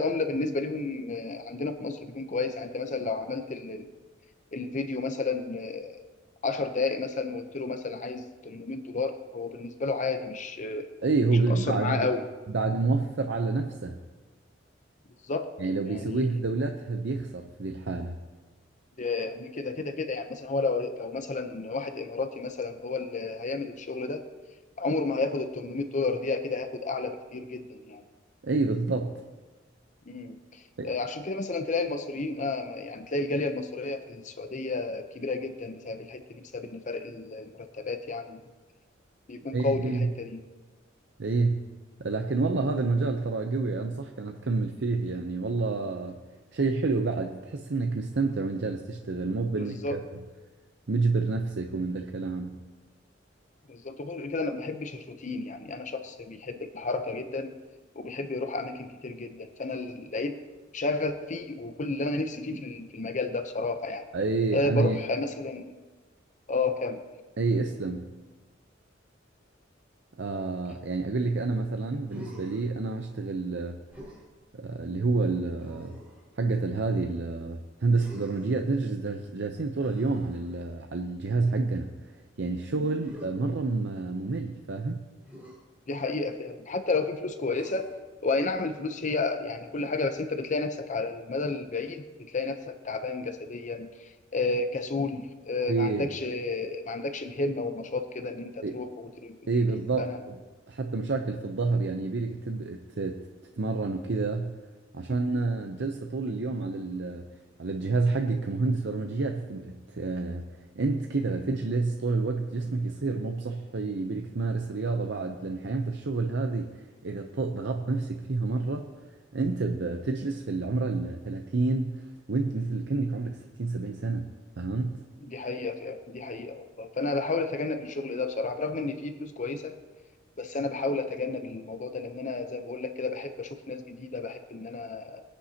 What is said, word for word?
العمله بالنسبه لهم عندنا في مصر بيكون كويس. يعني انت مثلا لو عملت الفيديو مثلا عشر دقائق مثلا وقلت له مثلا عايز ثمانمائة دولار، هو بالنسبه له عادي، مش اي هو مش مقصر معاه قوي، بعد موفر على نفسه بالظبط. يعني لو بيسويه في دولتها بيخسر في الحاله يعني كده كده كده. يعني مثلا هو لو لو مثلا واحد اماراتي مثلا هو اللي هيعمل الشغل ده، عمره ما هياخد ال ثمانمائة دولار دي، اكيد هياخد اعلى بكتير جدا يعني. اي بالضبط. امم عشان كده مثلا تلاقي المصريين يعني تلاقي الجاليه المصريه في السعوديه كبيره جدا بسبب الحته دي، بسبب ان فرق المرتبات يعني بيكون قوي في الحته دي. اي لكن والله هذا المجال ترى قوي، انصحك انك تكمل فيه يعني، والله شيء حلو، بعد تحس انك مستمتع وانت جالس تشتغل، مو بانك مجبر نفسك ومن ذا الكلام. بالظبط. وغير كده انا ما بحبش الروتين، يعني انا شخص بيحب الحركه جدا وبيحب يروح اماكن كتير جدا، فانا لقيت شغف فيه وكل اللي انا نفسي فيه في المجال ده بصراحه يعني. اي أه بروح أي. مثلا اه كم اي اسلم. آه يعني اقول لك انا مثلا بالنسبه لي انا اشتغل آه اللي هو حقه هذه هندسه البرمجيات، جالسين طول اليوم على على الجهاز حقنا، يعني الشغل مره ممل، فاهم؟ دي حقيقه، حتى لو في فلوس كويسه، واي نعم الفلوس هي يعني كل حاجه، بس انت بتلاقي نفسك على المدى البعيد بتلاقي نفسك تعبان جسديا، آه كسول، آه إيه. ما عندكش ما عندكش الهمه والنشاط كده ان انت إيه. تروح وتروح. اي بالضبط. حتى مشاكل في الظهر، يعني يبيلك تتمرن وكذا، عشان جلسه طول اليوم على على الجهاز حقك كمهندس برمجيات، انت كذا تجلس طول الوقت، جسمك يصير مو بصحي، يبيلك تمارس رياضه بعد، لان حياه الشغل هذه اذا ضغطت نفسك فيها مره انت بتجلس في العمر الثلاثين وانت مثل كأنك عمرك ستين سبعين سنه، فهمت؟ دي حقيقه دي حقيقه. فانا بحاول اتجنب الشغل ده بصراحه، رغم ان فيه فلوس كويسه، بس انا بحاول اتجنب الموضوع ده، لان انا زي ما بقول لك كده بحب اشوف ناس جديده، بحب ان انا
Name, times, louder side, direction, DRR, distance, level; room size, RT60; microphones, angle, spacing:
voice 1, 0.0-3.9 4.5-6.0 6.4-10.9 11.3-12.2 15.2-15.5 15.9-16.3 19.0-24.2 24.8-28.0 30.1-38.4 39.3-40.4 49.6-50.0 53.7-57.5 57.9-60.4 60.7-64.1 64.5-65.7 66.5-67.0 82.7-82.8 85.9-87.9 88.2-99.4 100.0-100.2 125.2-129.7 130.4-135.2, left 3 dB, 40° left, 8 dB, 0.7 m, -32 dB
voice 2, 11.0-12.1 12.5-14.0 15.6-18.2 28.4-29.2 30.8-30.9 39.5-40.1 41.2-41.7 42.0-46.2 46.5-50.2 50.9-52.6 64.1-65.0 67.4-68.2 70.2-73.8 74.5-76.0 76.4-82.1 82.4-85.1 95.7-96.1 98.6-98.8 99.5-100.4 100.7-103.3 103.6-104.6 104.9-107.3 107.6-110.5 110.8-118.9 119.3-124.3 124.6-125.0, right 3 dB, 65° right, 4 dB, 0.7 m, -29 dB
Human voice, 72.0-72.7 73.9-74.2 75.6-76.2 78.0-78.6 79.7-81.0 83.0-83.3 85.2-85.6 87.5-88.0 89.6-90.2, left 1 dB, 10° right, 4.4 m, -47 dB
20.0 x 10.0 x 2.8 m, 1.3 s
head